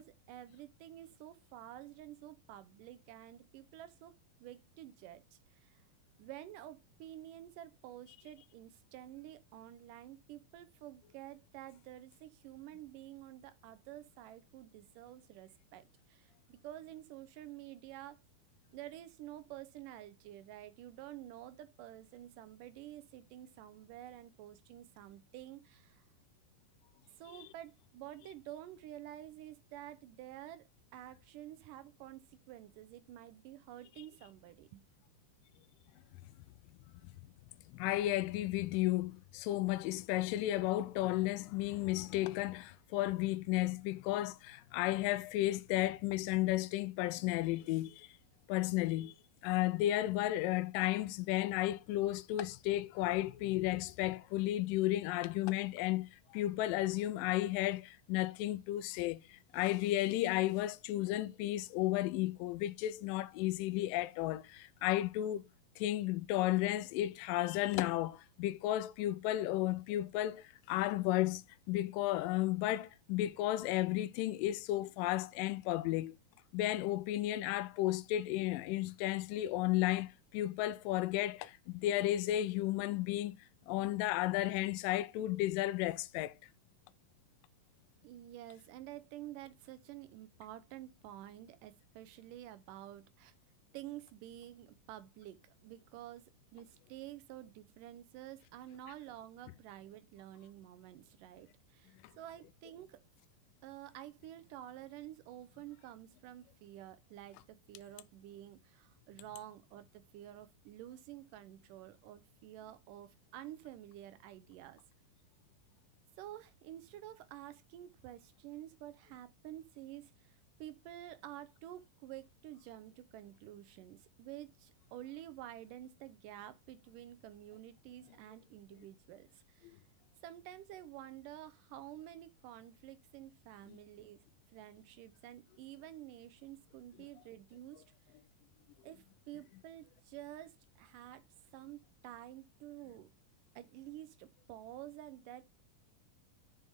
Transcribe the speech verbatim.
Everything is so fast and so public, and people are so quick to judge. When opinions are posted instantly online, people forget that there is a human being on the other side who deserves respect. Because in social media, there is no personality, right? You don't know the person. Somebody is sitting somewhere and posting something. So, but what they don't realize is that their actions have consequences. It might be hurting somebody. I agree with you so much, especially about tallness being mistaken for weakness because I have faced that misunderstanding personality personally. Uh, there were uh, times when I close to stay quiet pe- respectfully during argument and people assume I had nothing to say. I really I was chosen peace over ego, which is not easily at all. I do think tolerance it harder now because people uh, people are worse because um, but because everything is so fast and public when opinion are posted in, instantly online people forget there is a human being on the other hand side to deserve respect. Yes, and I think that's such an important point, especially about things being public, because mistakes or differences are no longer private learning moments, right? So I think uh, I feel tolerance often comes from fear, like the fear of being wrong, or the fear of losing control, or fear of unfamiliar ideas. So instead of asking questions, what happens is people are too quick to jump to conclusions, which only widens the gap between communities and individuals. Sometimes I wonder how many conflicts in families, friendships, and even nations could be reduced if people just had some time to at least pause and that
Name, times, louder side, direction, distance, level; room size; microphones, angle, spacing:
voice 1, 0.0-5.8 6.2-18.2 18.7-26.0 27.2-34.8 88.0-93.3 93.7-103.0 103.6-114.8 116.2-129.8 130.2-134.2 134.5-137.8 138.8-141.3 141.5-143.1 143.6-145.4, right 13 dB, 80° right, 2.3 m, -50 dB
voice 2, 37.7-48.1 48.5-49.1 49.4-65.5 65.8-71.4 71.7-76.2 76.5-83.4 83.7-86.3 133.7-133.8, left 15 dB, 85° left, 2.2 m, -33 dB
7.6 x 5.6 x 3.5 m
omnidirectional pair, 3.9 m